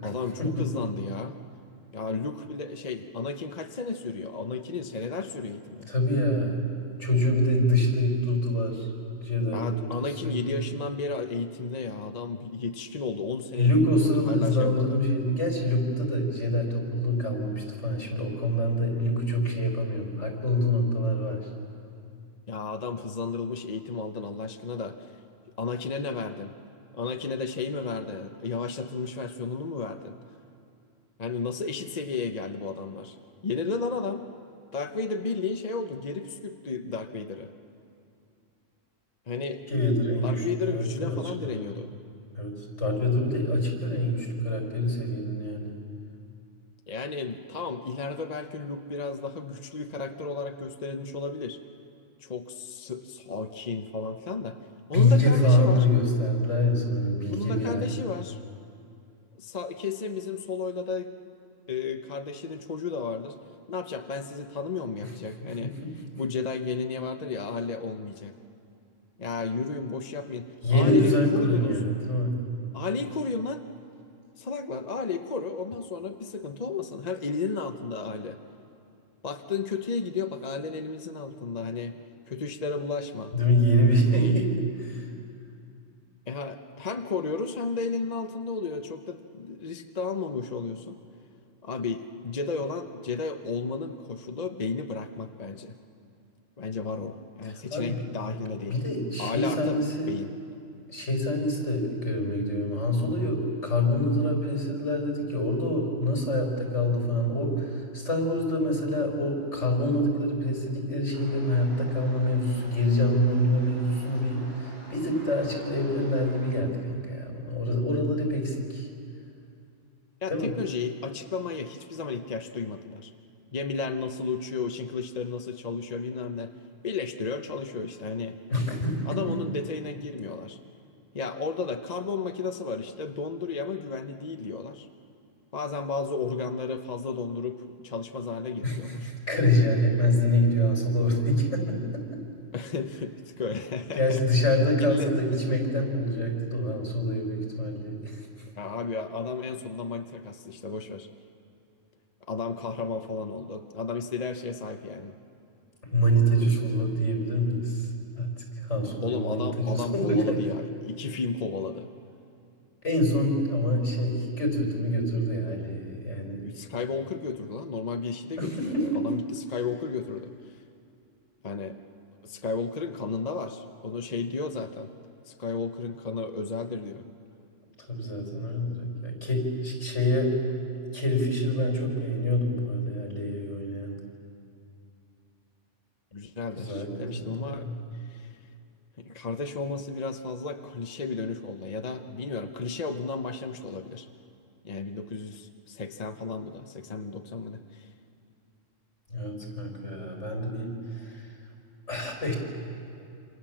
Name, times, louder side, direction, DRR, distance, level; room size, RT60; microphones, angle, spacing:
voice 1, 0.0-1.3 1.9-5.9 9.5-15.0 22.5-25.1 25.6-26.6 26.9-30.1 31.2-33.2 33.4-34.3 34.7-37.5 39.3-39.6 40.2-41.9 46.9-51.6 52.2-54.6 54.9-55.9 57.2-58.4 59.4-61.1 61.7-63.4 63.7-68.4 69.2-71.8 72.7-73.7 74.4-78.4 79.2-82.0 82.3-83.3 84.1-84.5 86.3-91.0 91.6-95.8 96.6-98.8 99.2-100.3 120.2-123.1 123.5-126.5 126.8-128.4 129.0-130.6 131.1-134.9 135.5-139.1 142.5-144.4 144.8-145.2 148.5-151.1 152.3-155.2 156.4-156.9 159.0-161.9 166.4-170.6 171.4-171.8 172.2-174.9 175.3-177.1 186.1-187.7 188.1-188.4 189.0-194.1 194.6-197.9, left 4 dB, 35° left, 6 dB, 0.8 m, -33 dB
voice 2, 5.9-6.6 7.0-8.9 9.2-10.3 13.6-21.4 39.7-41.7 42.4-45.7 54.9-57.9 65.0-65.1 65.6-65.9 70.6-72.4 83.3-84.5 84.9-85.0 97.7-98.0 98.7-100.1 100.9-118.9 120.3-120.5 128.5-129.4 138.6-142.0 144.0-148.3 155.9-157.9 158.2-160.4 162.8-166.5 168.4-169.0 177.9-180.3 180.9-183.9 186.6-187.8 199.1-200.7 201.1-201.2 201.9-202.4, left 1 dB, 65° left, 2 dB, 4.9 m, -26 dB
sound 1, 111.1-116.5, equal, 35° right, 7.2 m, -47 dB
27.5 x 26.5 x 7.5 m, 2.5 s
omnidirectional pair, 1.3 m